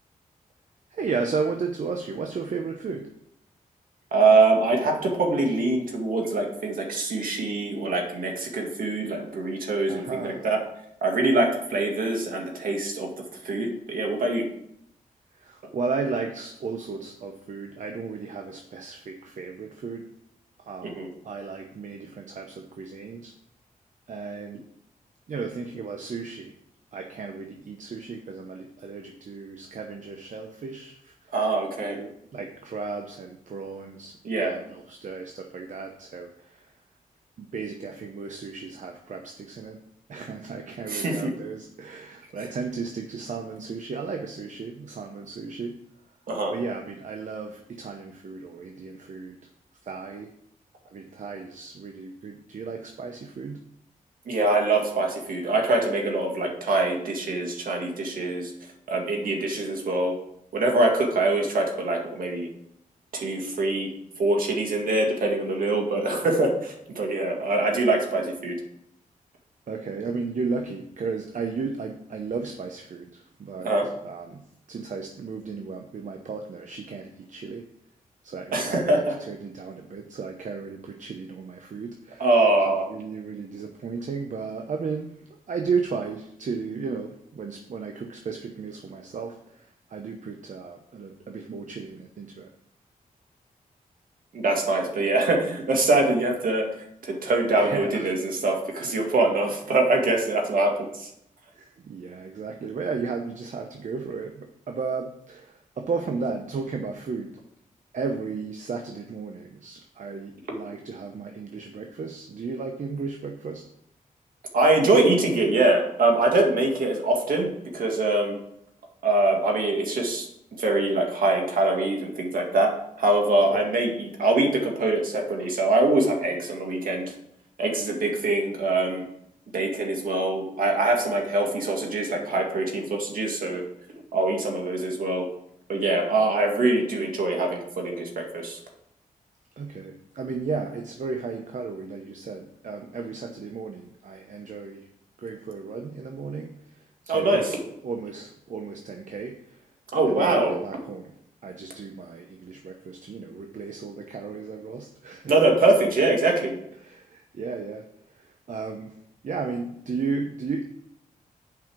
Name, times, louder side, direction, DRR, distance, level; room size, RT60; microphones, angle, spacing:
voice 1, 0.9-3.1 9.9-10.4 15.3-20.1 20.6-21.0 21.2-23.3 24.1-24.6 25.3-26.6 26.9-31.3 31.8-36.7 37.4-39.8 40.1-45.8 46.5-49.4 49.8-50.3 50.9-53.6 65.9-66.3 69.7-73.7 74.0-77.7 78.2-82.3 82.9-92.5 97.5-98.1 99.0-99.2 101.5-107.4 107.9-113.6 123.5-123.7 139.6-144.9 145.2-147.6 147.8-149.7 150.0-151.1 151.4-155.3 156.8-159.0 159.2-160.8, right 4 dB, 60° right, 4 dB, 0.8 m, -34 dB
voice 2, 4.1-10.6 11.0-14.4 20.8-21.1 31.3-32.0 34.2-34.6 40.8-41.3 46.3-46.5 54.3-58.5 58.9-60.2 60.5-62.5 63.1-63.9 64.2-68.6 73.6-73.9 78.5-79.2 82.2-82.9 94.3-96.7 97.0-101.1 114.5-118.4 119.0-120.3 120.6-122.7 123.0-127.1 127.6-129.0 129.5-133.6 134.1-135.3 135.7-138.6 147.1-147.6 149.9-150.6 155.3-156.6, right 2 dB, 80° right, 1 dB, 2.0 m, -23 dB
7.6 x 5.6 x 6.2 m, 0.75 s
wide cardioid pair, 100°, 14 cm